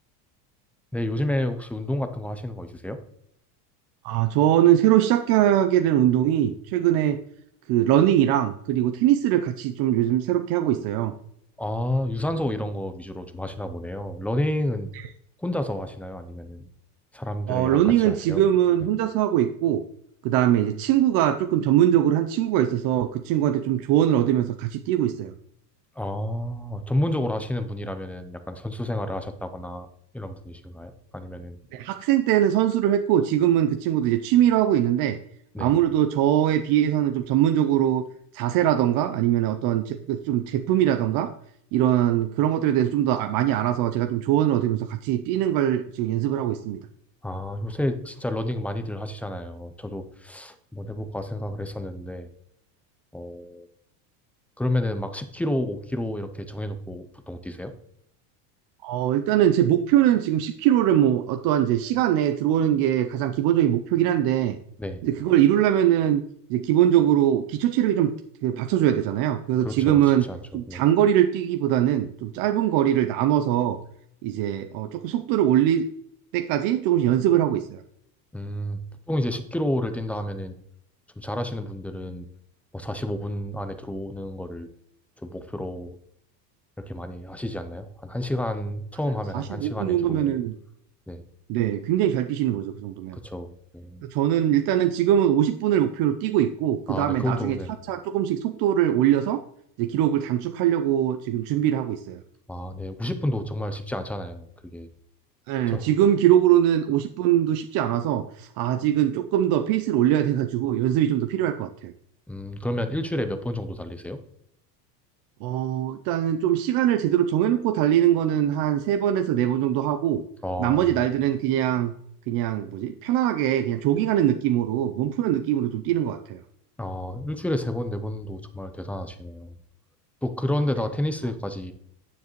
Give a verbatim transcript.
네, 요즘에 혹시 운동 같은 거 하시는 거 있으세요? 아, 저는 새로 시작하게 된 운동이 최근에 그 러닝이랑 그리고 테니스를 같이 좀 요즘 새롭게 하고 있어요. 아, 유산소 이런 거 위주로 좀 하시나 보네요. 러닝은 혼자서 하시나요? 아니면 어, 사람들이랑 같이 러닝은 하세요? 지금은 네. 혼자서 하고 있고, 그 다음에 이제 친구가 조금 전문적으로 한 친구가 있어서 그 친구한테 좀 조언을 얻으면서 같이 뛰고 있어요. 아, 전문적으로 하시는 분이라면은 약간 선수 생활을 하셨다거나 이런 분이신가요? 아니면은, 네, 학생 때는 선수를 했고, 지금은 그 친구도 이제 취미로 하고 있는데, 네. 아무래도 저에 비해서는 좀 전문적으로 자세라던가 아니면 어떤 제, 좀 제품이라던가 이런 그런 것들에 대해서 좀 더 많이 알아서 제가 좀 조언을 얻으면서 같이 뛰는 걸 지금 연습을 하고 있습니다. 아, 요새 진짜 러닝 많이들 하시잖아요. 저도 한번 해볼까 생각을 했었는데, 어, 그러면은 막 십 킬로미터, 오 킬로미터 이렇게 정해놓고 보통 뛰세요? 어, 일단은 제 목표는 지금 십 킬로미터를 뭐 어떠한 이제 시간 내에 들어오는 게 가장 기본적인 목표긴 한데, 네. 이제 그걸 이루려면은 이제 기본적으로 기초 체력이 좀그 받쳐줘야 되잖아요. 그래서 그렇죠. 쉽지 지금은 않죠. 좀 네. 장거리를 뛰기보다는 좀 짧은 거리를 나눠서 이제 어, 조금 속도를 올릴 때까지 조금씩 연습을 하고 있어요. 음, 보통 이제 십 킬로미터를 뛴다 하면은 좀 잘하시는 분들은 뭐 사십오 분 안에 들어오는 거를 좀 목표로 이렇게 많이 하시지 않나요? 한 1시간, 처음 하면 한 사십오 분 1시간에 들어오는, 정도면은 네, 네, 굉장히 잘 뛰시는 거죠. 그 정도면. 그쵸. 네. 저는 일단은 지금은 오십 분을 목표로 뛰고 있고, 그 아, 네, 다음에 그것도, 나중에 네. 차차 조금씩 속도를 올려서 이제 기록을 단축하려고 지금 준비를 하고 있어요. 아, 네, 오십 분도 정말 쉽지 않잖아요. 그게, 네, 그쵸. 지금 기록으로는 오십 분도 쉽지 않아서 아직은 조금 더 페이스를 올려야 돼가지고 연습이 좀 더 필요할 것 같아요. 음, 그러면 일주일에 몇 번 정도 달리세요? 어, 일단은 좀 시간을 제대로 정해놓고 달리는 거는 한 세 번에서 네 번 정도 하고, 나머지 아, 날들은 그냥, 그냥 뭐지? 편안하게 그냥 조깅하는 느낌으로, 몸 푸는 느낌으로 좀 뛰는 것 같아요. 아, 일주일에 세 번, 네 번도 정말 대단하시네요. 또 그런데다가 테니스까지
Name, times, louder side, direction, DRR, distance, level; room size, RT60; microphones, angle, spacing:
voice 1, 0.9-3.0 11.6-14.9 15.4-16.7 17.1-18.4 26.0-29.9 30.1-31.6 35.5-35.8 47.2-52.3 53.1-53.7 54.6-57.7 64.8-65.0 69.6-70.0 70.3-70.4 70.7-70.8 78.3-78.8 79.1-80.6 81.2-82.3 82.7-84.7 85.2-85.9 86.8-90.4 91.1-91.2 93.1-94.0 96.9-97.7 102.5-104.9 105.7-105.9 112.3-114.2 120.4-121.0 126.8-129.6 130.2-131.7, left 1 dB, 5° left, 9 dB, 0.5 m, -30 dB
voice 2, 4.0-7.2 7.7-11.2 15.0-15.1 17.5-19.8 20.2-25.3 31.7-35.2 35.6-38.0 38.3-41.3 41.7-46.8 58.8-64.6 65.0-66.2 66.5-68.1 68.4-70.3 70.5-73.8 74.2-75.8 76.3-77.8 89.3-90.5 91.5-93.2 94.0-97.6 97.9-99.4 99.8-102.2 105.5-111.9 115.4-120.2 120.6-121.9 122.3-126.4, right 11 dB, 45° right, 7 dB, 0.6 m, -22 dB
9.3 x 7.4 x 3.1 m, 0.71 s
supercardioid pair, 125°, 49 cm